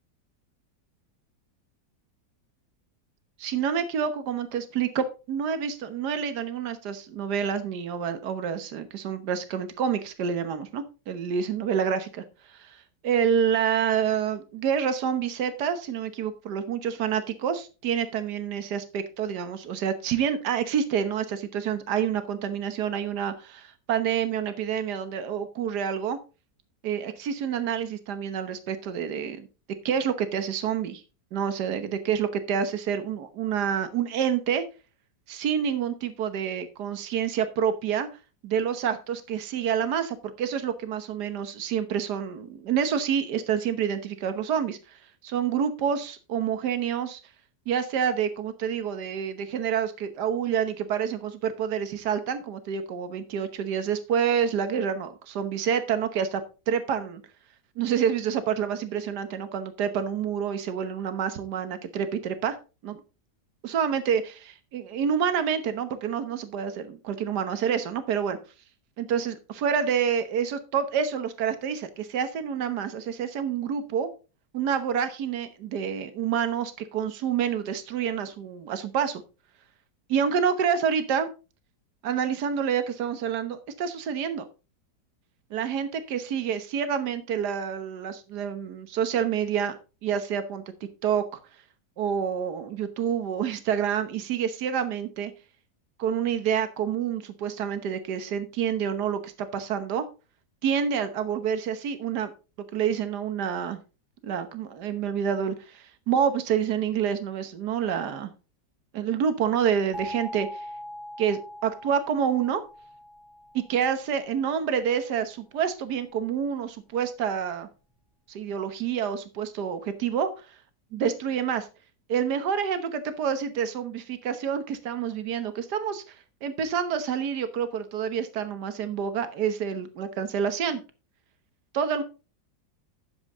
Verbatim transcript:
Si no me equivoco, como te explico, no he visto, no he leído ninguna de estas novelas ni ova- obras eh, que son básicamente cómics que le llamamos, ¿no? Le dicen novela gráfica. El, la Guerra Zombie Z, si no me equivoco, por los muchos fanáticos, tiene también ese aspecto, digamos, o sea, si bien ah, existe, ¿no? Esta situación, hay una contaminación, hay una pandemia, una epidemia donde ocurre algo, eh, existe un análisis también al respecto de, de, de qué es lo que te hace zombie, ¿no? O sea, de, de qué es lo que te hace ser un, una, un ente sin ningún tipo de conciencia propia de los actos que sigue a la masa, porque eso es lo que más o menos siempre son, en eso sí están siempre identificados los zombies. Son grupos homogéneos, ya sea de, como te digo, de degenerados que aúllan y que parecen con superpoderes y saltan, como te digo, como veintiocho días después, la guerra no, zombie Z, ¿no? Que hasta trepan, no sé si has visto esa parte la más impresionante, ¿no? Cuando trepan un muro y se vuelven una masa humana que trepa y trepa, ¿no? Solamente i- inhumanamente, ¿no? Porque no, no se puede hacer, cualquier humano hacer eso, ¿no? Pero bueno, entonces, fuera de eso, todo eso los caracteriza, que se hacen una masa, o sea, se hace un grupo, una vorágine de humanos que consumen y destruyen a su, a su paso. Y aunque no creas ahorita, analizándolo ya que estamos hablando, está sucediendo. La gente que sigue ciegamente la, las- la, mm, social media, ya sea ponte TikTok o YouTube o Instagram, y sigue ciegamente con una idea común supuestamente de que se entiende o no lo que está pasando, tiende a, a volverse así, una, lo que le dicen, ¿no? Una, la, ¿cómo? Eh, me he olvidado el mob, se dice en inglés, ¿no ves? ¿No? La, el grupo, ¿no? De, de gente que actúa como uno y que hace en nombre de ese supuesto bien común o supuesta sí, ideología o supuesto objetivo, destruye más. El mejor ejemplo que te puedo decir de zombificación que estamos viviendo, que estamos empezando a salir, yo creo, pero todavía está nomás en boga, es el- la cancelación. Todo el-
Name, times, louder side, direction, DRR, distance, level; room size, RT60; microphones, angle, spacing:
voice 1, 3.4-12.2 12.5-26.2 26.8-29.5 29.8-31.0 31.3-34.6 35.3-38.1 38.4-45.0 45.2-47.2 47.7-56.4 56.7-57.2 57.8-62.6 62.8-63.0 63.6-68.4 69.0-74.1 74.5-79.2 80.1-81.3 82.0-84.5 85.5-89.8 90.0-90.6 91.0-91.2 92.0-95.3 96.0-100.1 100.6-102.3 102.7-103.8 104.2-108.3 108.9-110.6 111.2-112.6 113.5-117.7 118.3-120.3 120.9-121.7 122.1-126.0 126.4-130.8 131.7-132.0, right 8 dB, 70° right, 10 dB, 1.7 m, -28 dB
sound 1, 109.9-114.7, left 1 dB, 20° right, 0.8 m, -41 dB
11.0 x 7.4 x 3.6 m, 0.32 s
omnidirectional pair, 1.9 m